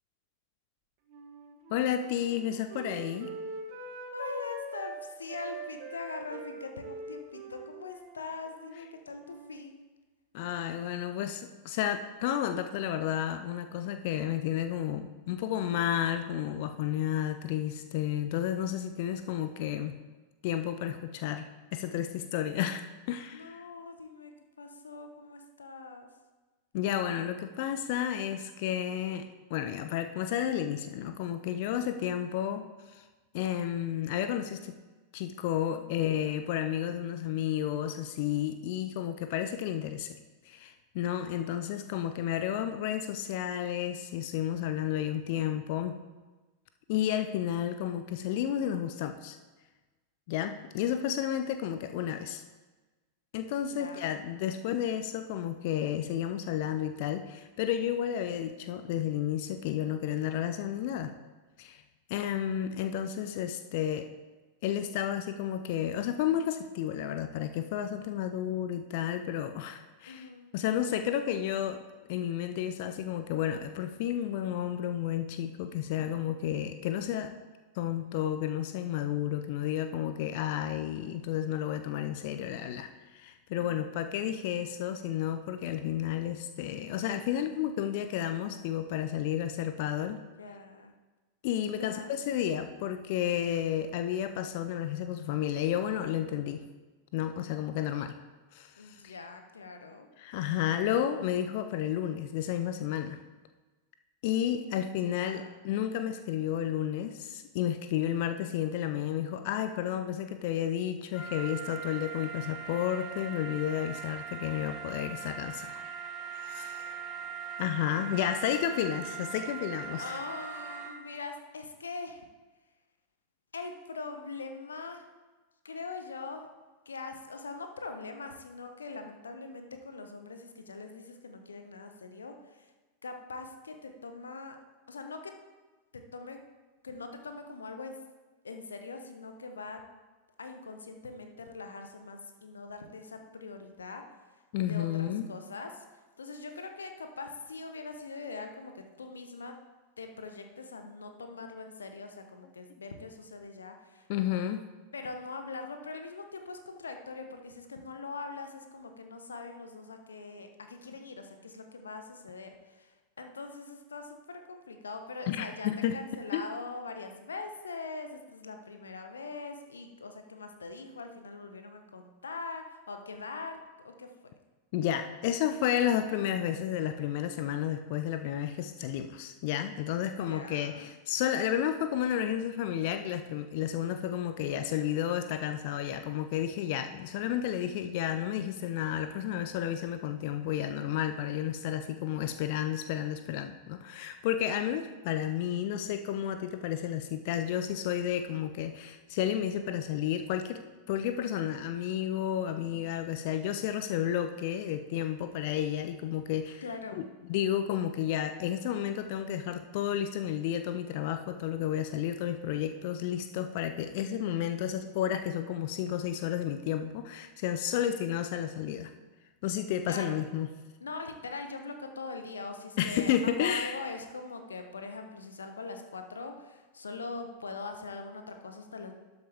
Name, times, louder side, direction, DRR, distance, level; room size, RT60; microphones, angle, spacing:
Wind instrument woodwind instrument, 1.1-5.0 5.3-8.8 9.1-9.7, right 3 dB, 45° right, 1.5 m, -43 dB
voice 1, 1.7-3.3 10.3-20.0 20.4-23.6 26.7-29.3 29.5-33.0 33.3-34.8 35.1-40.2 40.5-46.0 46.9-49.4 50.3-52.4 53.3-61.1 61.6-61.8 62.1-64.1 64.6-71.8 72.1-77.3 77.7-90.2 91.4-96.7 97.1-98.1 98.5-99.1 100.2-103.2 104.2-115.8 116.3-116.9 117.6-120.2 144.5-145.3 154.1-154.6 165.3-166.0 166.3-166.4 174.7-206.6 207.0-218.9 219.4-220.5 222.8-223.8, left 10 dB, 50° left, 9 dB, 0.5 m, -31 dB
voice 2, 4.1-9.9 23.3-24.3 24.6-26.1 35.7-36.1 53.6-54.2 70.1-70.5 83.6-83.9 90.3-90.9 91.8-92.2 98.8-100.1 104.6-104.7 105.0-105.5 117.8-118.9 120.0-122.3 123.5-125.1 125.6-126.5 126.9-132.7 133.0-134.6 134.9-135.3 135.9-136.4 136.8-138.0 138.4-139.8 140.4-144.0 144.6-145.8 146.2-149.5 150.0-154.1 154.9-174.1 180.3-180.9 202.6-203.0 206.6-207.0 219.9-220.2 220.8-228.9, left 4 dB, 70° left, 6 dB, 1.0 m, -42 dB
sound 1, 111.1-120.9, right 8 dB, 25° left, 2.7 m, -41 dB
12.0 x 8.0 x 3.5 m, 1.2 s
figure-of-eight pair, 90°, 0 cm